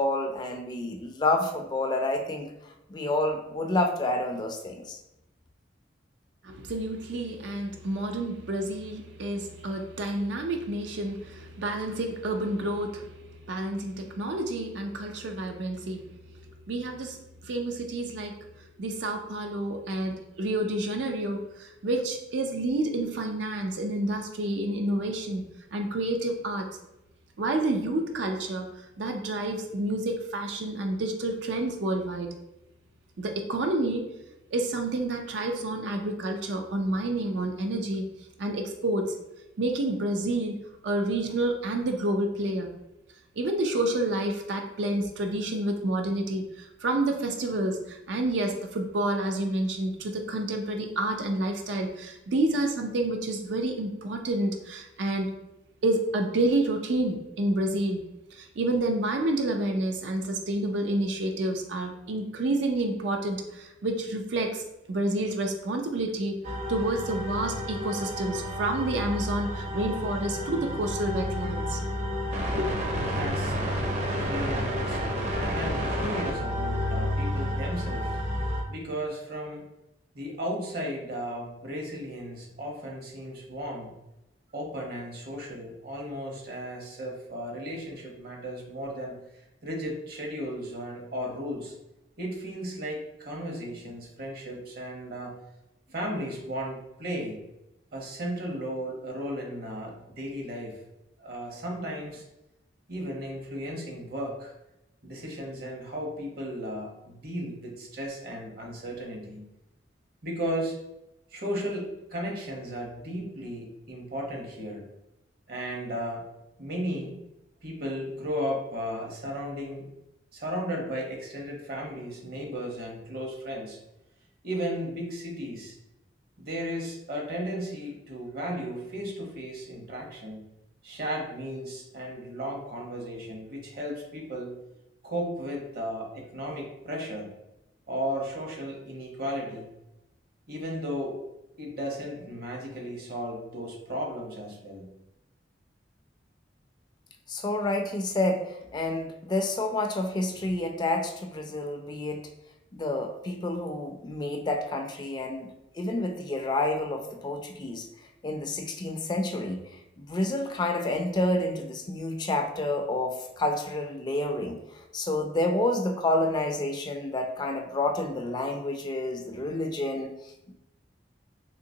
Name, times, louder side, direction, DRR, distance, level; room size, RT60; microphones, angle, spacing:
voice 1, 0.0-5.0 147.3-152.2 152.7-155.5 155.7-157.9 158.2-170.1, left 2 dB, 25° left, 4 dB, 0.3 m, -29 dB
voice 2, 6.4-13.1 13.4-16.0 16.7-18.3 18.8-25.4 25.7-26.7 27.4-28.7 29.0-32.3 33.2-34.0 34.5-39.1 39.6-40.5 40.8-42.7 43.4-55.3 55.8-58.0 58.3-64.6 64.9-66.4 66.7-71.8 72.6-72.7, right 1 dB, 85° right, 3 dB, 0.5 m, -29 dB
sound 1, 66.4-78.6, equal, 40° right, 0.6 m, -30 dB
voice 3, 73.1-73.5 74.1-78.2 78.7-79.7 80.1-83.9 84.5-91.7 92.2-95.4 95.9-97.5 97.9-100.8 101.2-102.2 102.9-104.5 105.0-109.5 110.2-110.8 111.3-114.9 115.5-116.2 116.6-117.2 117.6-119.9 120.3-123.8 124.4-125.8 126.4-130.4 130.8-134.5 135.0-137.4 137.9-139.7 140.5-141.2 141.6-144.9, equal, 60° right, 0 dB, 0.9 m, -35 dB
3.7 x 2.8 x 2.7 m, 0.90 s
head